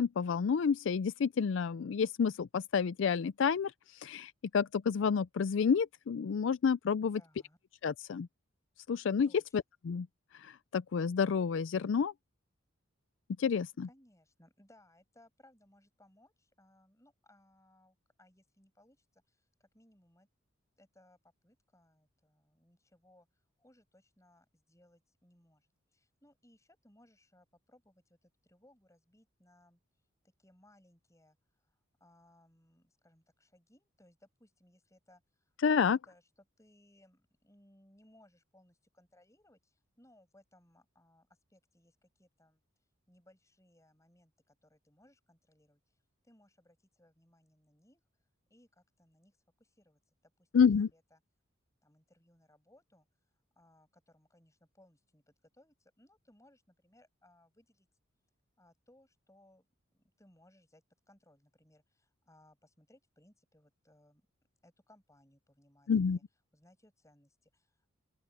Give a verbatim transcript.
поволнуемся. И действительно, есть смысл поставить реальный таймер, и как тока звонок прозвенит, можно пробовать Так. переключаться. Слушай, ну есть в Слушай. этом такое здоровое зерно. Интересно. Конечно, да, это правда может помочь. А, ну, а, к а если не получится, как минимум эт это попытка, это ничего хуже точно сделать не может. Ну и еще ты можешь, а, попробовать вот эту тревогу разбить на такие маленькие, ам, скажем так, шаги. То есть, допустим, если это Так. что-то, что ты, м, не можешь полностью контролировать, но в этом, а, аспекте есть какие-то небольшие моменты, которые ты можешь контролировать, ты можешь обратить свое внимание на них и как-то на них сфокусироваться. Допустим, Мгм. если это там интервью на работу, а, к которому, конечно, полностью не подготовиться, но ты можешь, например, а, выделить, а, то, что ты можешь взять под контроль. Например, а, посмотреть, в принципе, вот, э, эту компанию Мгм. повнимательнее, узнать ее ценности.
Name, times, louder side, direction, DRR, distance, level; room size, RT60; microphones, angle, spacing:
voice 1, 0.0-7.2 7.8-8.3 8.9-9.3 9.9-10.1 10.3-12.1 13.4-13.9 35.6-36.0 50.5-50.9 65.9-66.2, left 6 dB, 60° left, 0.4 m, -29 dB
voice 2, 7.1-7.6 9.2-9.6 13.8-20.3 20.8-23.3 23.6-29.8 30.2-31.4 31.6-36.2 36.6-42.6 43.1-45.8 46.2-48.0 48.5-51.2 51.8-53.1 53.5-57.9 58.6-59.7 59.9-64.3 64.6-66.2 66.5-67.9, left 1 dB, 15° left, 6.7 m, -65 dB
open air
head